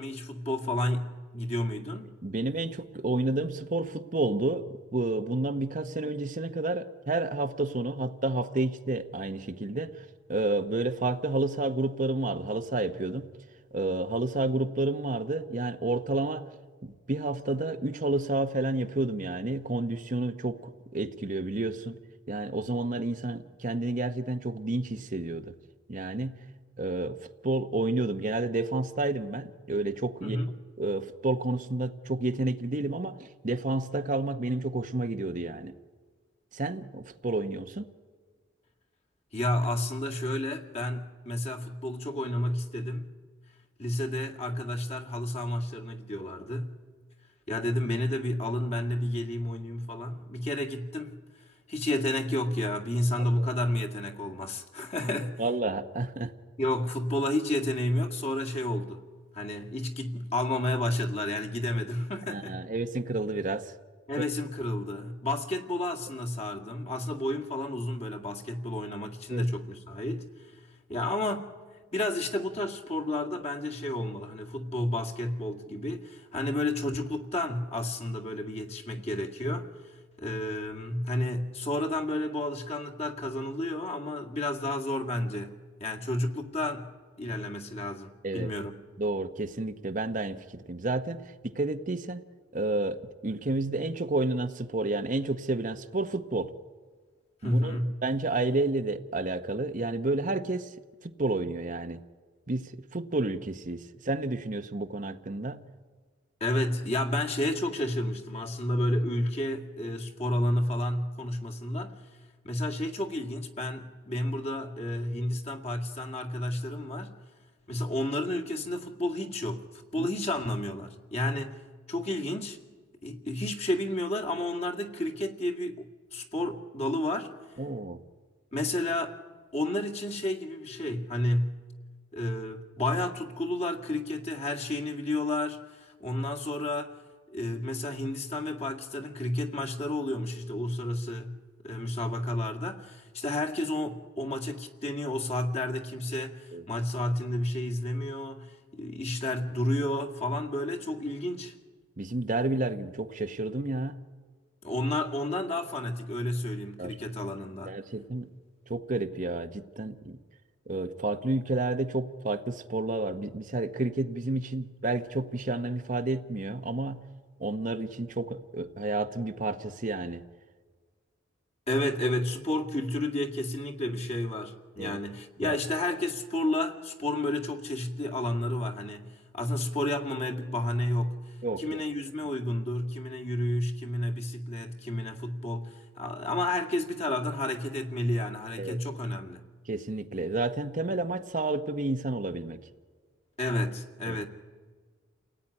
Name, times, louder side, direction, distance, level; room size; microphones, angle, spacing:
voice 1, 0.0-2.1 30.2-30.6 39.3-43.1 43.8-46.8 47.5-51.2 51.7-55.4 56.6-59.0 59.3-62.7 64.1-70.6 70.9-71.5 71.9-79.7 80.2-85.5 85.8-86.9 87.2-88.7 97.4-98.0 106.4-112.0 112.4-117.2 117.7-122.6 123.0-127.3 128.5-129.2 129.5-131.6 132.1-137.0 137.3-151.5 154.6-157.8 171.7-189.4 193.4-194.2, left 1 dB, 35° left, 2.2 m, -31 dB
voice 2, 2.2-4.7 4.9-13.3 13.7-16.4 16.8-22.0 22.3-25.5 25.9-26.4 26.8-27.2 27.4-30.4 30.8-35.7 36.5-37.9 53.4-53.5 55.4-56.3 62.3-63.7 64.2-64.3 69.3-69.4 88.2-88.5 89.0-92.2 92.5-96.5 97.4-100.7 101.0-102.0 102.5-105.6 120.0-120.1 127.6-128.0 146.5-146.6 152.0-154.0 156.8-156.9 157.7-158.3 158.7-160.2 160.7-167.0 167.4-170.2 174.8-175.0 175.4-175.6 181.4-181.8 188.6-188.8 189.7-192.6 194.1-194.2, right 2 dB, 40° right, 0.9 m, -30 dB
29.5 x 18.0 x 9.9 m
head